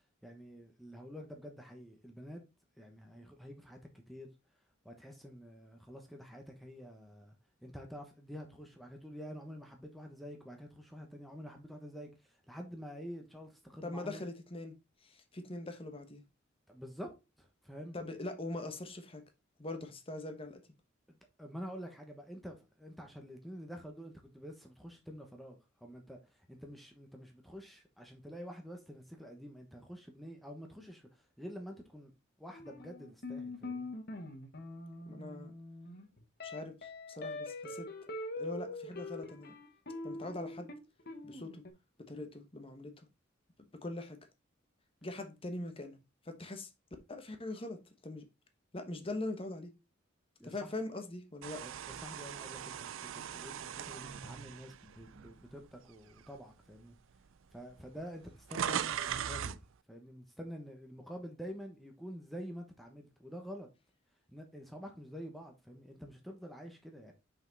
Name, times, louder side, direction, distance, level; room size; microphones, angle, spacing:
voice 1, 0.2-2.4 2.8-4.3 4.8-14.2 16.7-17.1 17.4-18.0 21.1-32.1 32.4-33.9 50.4-50.7 51.6-57.0 57.5-59.6 59.9-63.7 64.3-67.1, equal, ahead, 1.1 m, -48 dB
voice 2, 13.8-14.7 15.0-16.2 17.9-19.2 19.6-20.6 35.1-35.5 36.4-37.9 38.4-39.5 40.0-40.7 41.2-41.6 42.1-43.1 43.8-44.2 45.0-46.0 46.2-46.7 47.1-48.3 48.7-49.7 50.4-51.6, left 2 dB, 30° left, 1.1 m, -42 dB
sound 1, 32.5-41.7, left 2 dB, 50° left, 1.3 m, -43 dB
sound 2, 51.4-55.7 56.2-56.4 57.3-57.4 57.6-59.6, right 9 dB, 85° right, 0.4 m, -39 dB
5.8 x 5.4 x 3.9 m
head